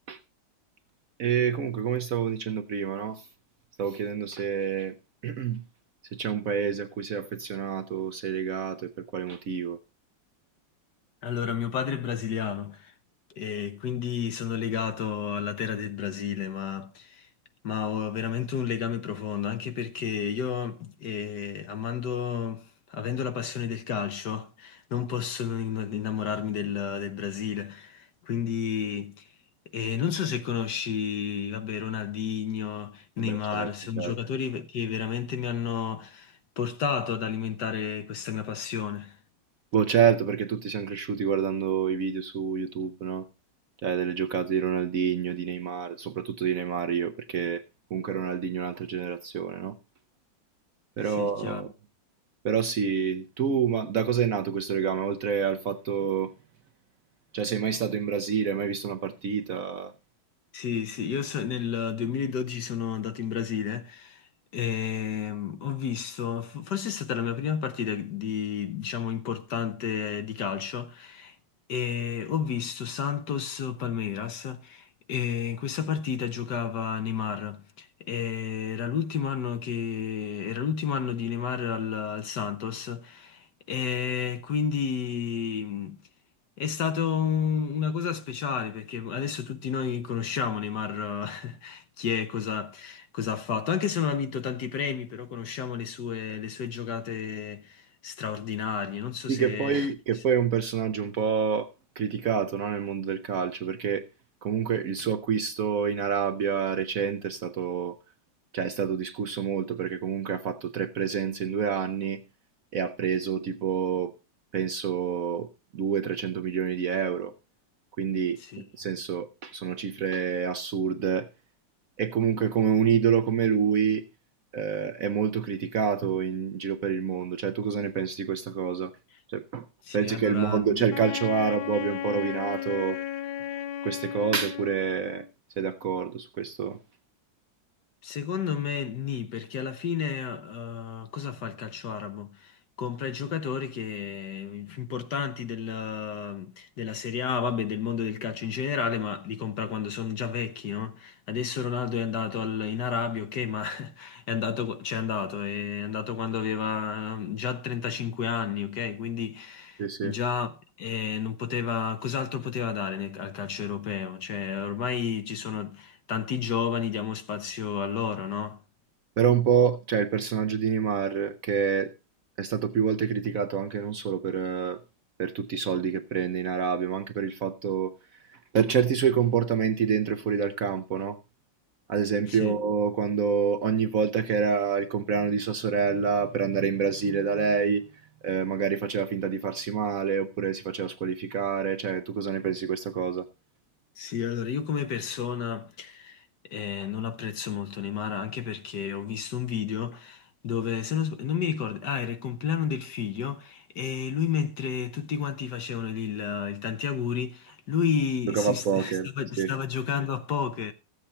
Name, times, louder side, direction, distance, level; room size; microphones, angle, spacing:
voice 1, 1.2-3.2 3.8-4.9 5.2-5.6 6.1-9.8 33.2-33.7 34.0-34.1 39.7-43.3 43.8-47.6 47.9-49.8 51.0-51.7 52.4-56.3 57.3-59.9 99.3-101.7 102.0-104.0 104.4-108.0 108.5-112.2 112.7-114.1 114.5-115.5 115.7-117.3 118.0-118.4 118.8-121.3 122.0-124.0 124.5-128.9 129.3-129.6 129.9-133.0 133.8-135.3 135.6-136.8 159.8-160.2 169.2-171.9 172.4-174.8 175.2-177.9 178.3-181.2 181.9-187.9 188.2-193.3 208.3-209.1 209.4-209.5, right 7 dB, 60° right, 0.9 m, -27 dB
voice 2, 11.2-12.9 13.3-17.3 17.6-29.2 29.7-39.2 51.0-51.6 60.5-64.2 64.5-71.3 71.7-86.0 86.6-99.9 118.4-118.6 129.9-130.9 138.0-168.6 182.3-182.6 194.0-210.7, left 8 dB, 65° left, 1.5 m, -31 dB
Wind instrument woodwind instrument, 130.9-135.3, left 11 dB, 85° left, 1.5 m, -34 dB
14.5 x 7.9 x 4.2 m
omnidirectional pair, 2.0 m